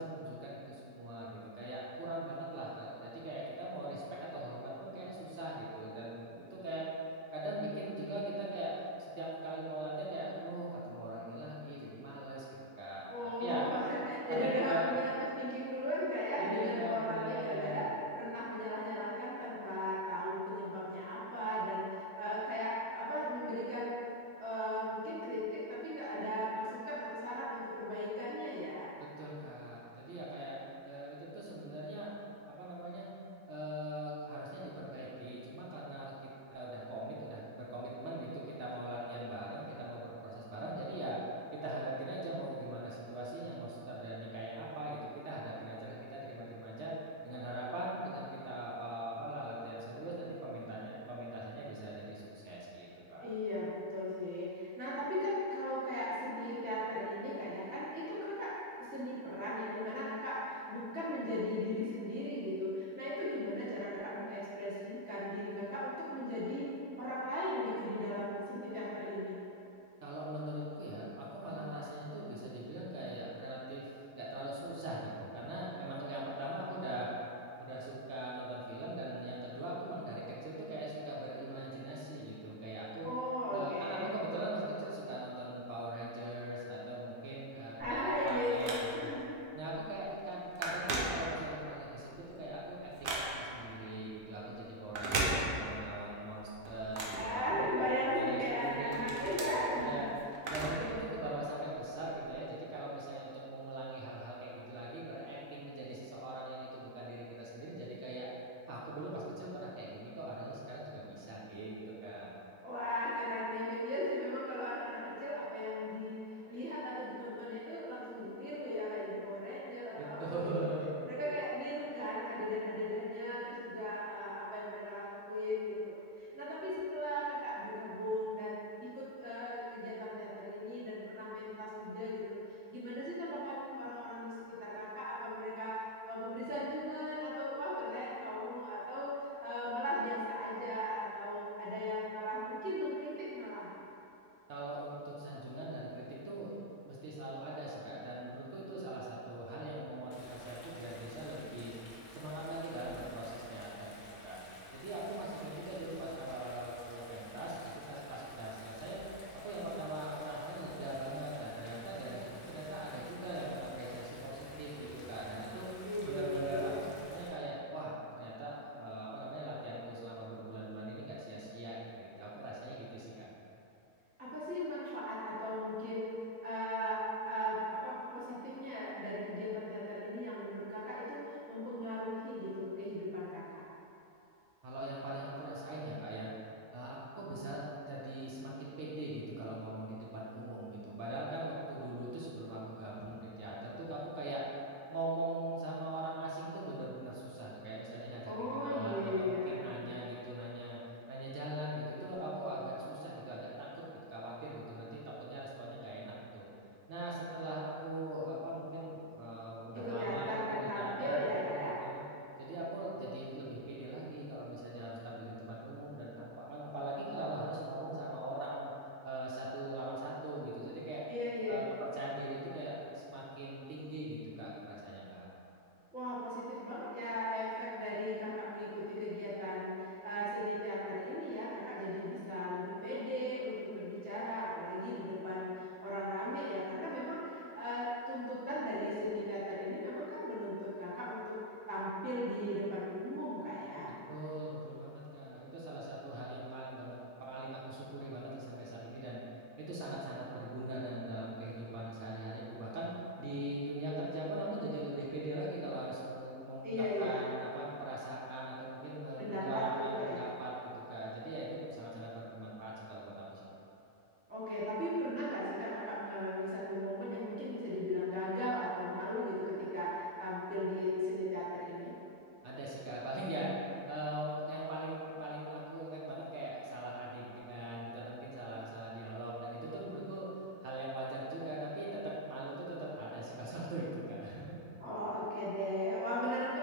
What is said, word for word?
menunjukkan ke semua gitu, kayak kurang banget lah, Kak. Jadi kayak kita mau respect atau hormat pun kayak susah gitu, dan itu kayak kadang bikin juga kita kayak setiap kali mau latihan kayak, "Aduh ketemu orang ini lagi," jadi males gitu, Kak. Tapi ya Oh, jadi karena udah kita punya thinking duluan Kak ya, dengan iya orangnya gara-gara bener. pernah menyalah-nyalahkan tanpa tahu penyebabnya apa dan, eee, kayak apa, memberikan, eee, mungkin kritik tapi nggak ada masukan atau saran untuk perbaikannya ya? Betul, Kak. Jadi ya kayak, eee, itu tuh sebenarnya, apa namanya, eee, harusnya diperbaiki. Cuma karena kita udah komit, udah berkomitmen gitu, kita mau latihan bareng, kita mau berproses bareng, jadi ya kita hadapin aja mau gimana situasinya, mau sutradara kayak apa gitu, kita hadapin aja, kita terima-terima aja dengan harapan dengan kita, eee, apa, latihan serius nanti pemintanya pementasannya bisa jadi sukses gitu, Kak. Iya betul sih. Nah tapi kan kalau kayak seni teater ini Kak ya, kan itu Kakak seni peran yang di mana Kakak bukan menjadi diri sendiri gitu. Nah itu gimana cara Kakak mengekspresikan diri Kakak untuk menjadi orang lain gitu di dalam seni teater ini? Kalau menurutku ya, aku malah rasanya tuh bisa dibilang kayak relatif nggak terlalu susah gitu. Karena memang yang pertama aku udah udah suka nonton film dan yang kedua aku memang dari kecil tuh kayak suka berimajinasi gitu. Kayak aku, Oh eee, kan aku oke. kebetulan pas kecil suka nonton Power Rangers atau mungkin, eee, Ah, iya iya. Doraemon gitu. Nah aku kayak kan kadang tuh kalau misalnya lagi kesepi tuh kayak aku acting-acting sendiri gitu, aku jadi Power Ranger, jadi ngelawan monster gitu, Ah, aku kebayang sih challenge kayak diri anak-anak gitu. kita. Iya, dan itu mungkin kebawa sampai besar gitu ya. Jadi kalau misalnya untuk mengulangi hal-hal kayak gitu lagi, ber-acting menjadi seseorang yang itu bukan diri kita sendiri, jadi kayak, "Ah, aku dulu pas kecil pernah kayak gini kok, harusnya sekarang juga bisa," gitu, Kak. Wah, keren nih. Iya sih memang kalau anak-anak kecil apa yang dilihat atau ditontonnya itu langsung ditiru ya, kayak di Power Ranger atau apa gitu. Betul. Mereka kayak niru kan adegan-adegannya, terus juga, eee, apa yang mereka lakuin gitu. Nah tapi setelah Kakak bergabung dan ikut, eee, kegiatan teater ini dan pernah mentas juga gitu, gimana sih tanggapan orang-orang di sekitar Kakak? Apa mereka, eee, memberi sanjungan atau, "Wah keren kamu," atau, eee, malah biasa aja, atau ada yang malah mungkin mengkritik malah? Kalau untuk sanjungan dan kritik tuh mesti selalu ada sih, Kak, dan menurutku itu salah satu hal yang memotivasi aku biar bisa lebih semangat lagi dalam berproses teater gitu, Kak. Jadi aku masih ingat juga dulu pas awal-awal aku pentas, itu pas pas udah selesai, aku yang pertama aku rasain lega banget dan ternyata dari situ ternyata ada juga yang mengapresiasi positif gitu, Kak. Dan itu benar-benar aku sebetulnya kayak, wah ternyata, eee, apa namanya, latihanku selama berbulan-bulan ini nggak sia-sia gitu, aku rasanya gitu sih, Kak. Apa sih manfaat atau mungkin, eee eee, apa, positifnya dari kegiatan teater ini yang menurut Kakak itu mempengaruhi gitu kehidupan Kakak? Kalau yang paling aku rasain ya, Kak, ya, eee, aku kok bisa jadi semakin pede gitu kalau ngomong di depan umum gitu. Padahal kan waktu dulu tuh sebelum aku gabung di teater tuh aku kayak ngomong sama orang asing tuh bener-bener susah tuh, kayak misalnya ngajakin Oh, kenalan iya atau mungkin iya. nanya gitu, nanya nanya jalan gitu, itu aku agak susah gitu, agak takut gitu, khawatir gitu, nanti takutnya responnya nggak enak gitu. Nah setelah aku, apa, mungkin, eee, udah Ikut lama teater ikut dan di tampil teater ya, Kak, ya? mhm, jadi aku jadi lebih pede lagi kalau misalnya harus tampil di depan umum dan apa apalagi kalau harus ngomong sama orang, eee, satu lawan satu gitu. Jadi kayak, Iya iya. eee, kepercayaan diri itu kayak semakin tinggi gitu, Kak, rasanya, Kak. Wah, positif banget ya efek dari Kakak mengikuti kegiatan, eee, seni teater ini ya, Kakak jadi bisa lebih pede untuk berbicara, apalagi di depan orang ramai ya. Karena memang, eee, tuntutan dari seni teater ini memang kan menuntut Kakak untuk tampil di depan umum, Kak, ya. Betul betul banget, Kak, dan itu salah satu hal yang paling banget paling aku syukuri banget sih sampai saat ini dan itu sangat-sangat berguna dan dalam kehidupan sehari-hariku. Bahkan di dunia kerja pun aku jadi lebih pede lagi kalau harus meng Iya iya, mengungkapkan, apa, perasaan atau mungkin, eee, pendapat menyuarakan gitu ya. pendapat gitu, Kak. Jadi ya itu sangat-sangat bermanfaat sih kalau buat aku sih. Oke, tapi pernah nggak sih Kak, Kakak mengalami satu momen yang mungkin bisa dibilang gagal atau malu gitu ketika tampil di seni teater ini? Ada sih, Kak, paling ya, eee, yang paling paling aku inget banget kayak salah adegan gitu atau mungkin salah salah dialog dan itu tuh menurutku hal yang wajar juga, tapi tetep malu tuh tetep ada sih pas waktu itu, Kak. Oh, oke deh. Wah, beneran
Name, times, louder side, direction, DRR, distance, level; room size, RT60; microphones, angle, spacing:
voice 1, 0.0-6.9 7.3-8.8 9.1-12.4 12.8-13.1 13.4-13.7 14.3-14.9 16.4-17.8 29.0-33.1 33.5-41.2 41.5-46.9 47.2-53.3 70.0-77.1 77.6-83.1 83.5-89.1 89.5-108.3 108.7-112.3 120.0-120.9 144.5-151.7 152.1-154.4 154.7-159.0 159.4-165.7 166.1-173.3 184.6-186.3 186.7-194.4 194.9-200.8 201.1-203.8 204.1-206.4 206.9-212.0 212.4-218.7 219.0-221.1 221.5-225.3 244.1-249.2 249.6-252.9 253.2-263.5 272.4-280.3 280.6-284.6, right 1 dB, 65° right, -6 dB, 0.8 m, -41 dB
voice 2, 13.1-17.9 18.1-24.1 24.4-28.9 53.2-66.7 67.0-69.4 83.0-84.1 87.8-88.7 88.9-89.3 97.1-100.1 112.6-120.5 121.0-143.7 165.8-166.8 174.2-183.6 198.2-200.0 209.7-211.7 221.1-221.6 225.9-241.4 241.7-243.9 256.6-257.2 259.2-260.2 264.3-271.9 284.8-286.6, left 1 dB, 15° right, -9 dB, 0.3 m, -37 dB
Telephone, 87.8-89.2 89.7-89.9 90.2-91.7 92.1-93.6 94.8-95.9 96.2-98.0 98.4-101.0 101.3-101.4 102.2-102.3, right 2 dB, 80° right, 0.4 m, -37 dB
Stream, 150.1-167.3, left 1 dB, 85° left, 1.1 m, -53 dB
4.0 x 2.8 x 3.0 m, 2.8 s
omnidirectional pair, 1.5 m